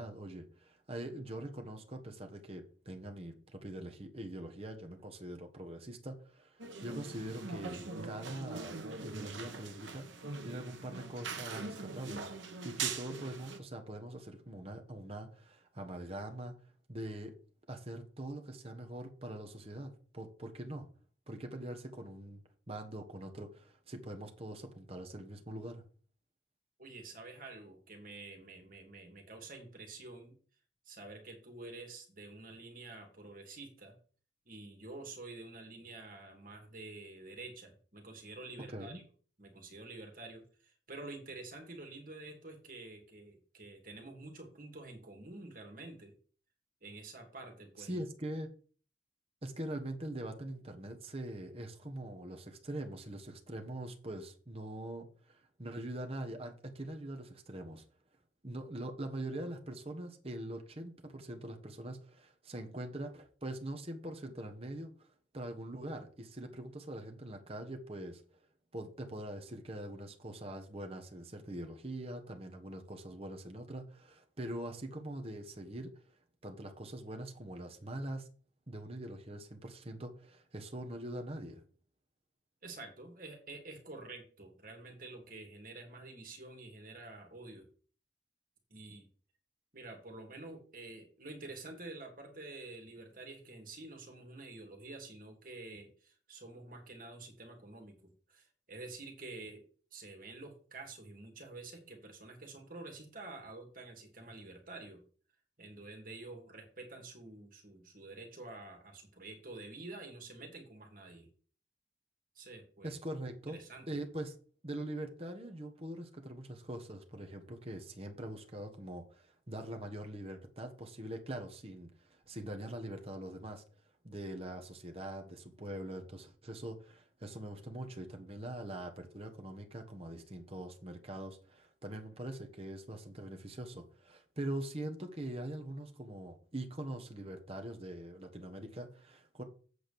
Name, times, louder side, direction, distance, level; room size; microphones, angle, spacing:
voice 1, 0.0-12.3 12.6-16.5 16.9-17.3 17.7-20.8 21.3-25.8 38.7-39.0 47.8-48.5 49.4-57.8 58.4-65.1 65.3-68.2 68.7-75.9 76.4-78.3 78.7-81.6 112.8-113.6 113.9-114.3 114.6-123.6 124.0-139.4, right 1 dB, 30° right, 1.3 m, -43 dB
sound 1, 6.6-13.6, right 4 dB, 75° right, 1.2 m, -42 dB
voice 2, 26.8-30.3 30.9-33.9 34.5-38.9 39.4-46.1 46.8-48.0 82.6-87.7 88.7-89.1 89.7-99.6 99.9-105.0 105.6-111.3 112.4-113.0 113.5-114.0, right 2 dB, 45° right, 2.6 m, -49 dB
8.1 x 5.0 x 6.9 m
head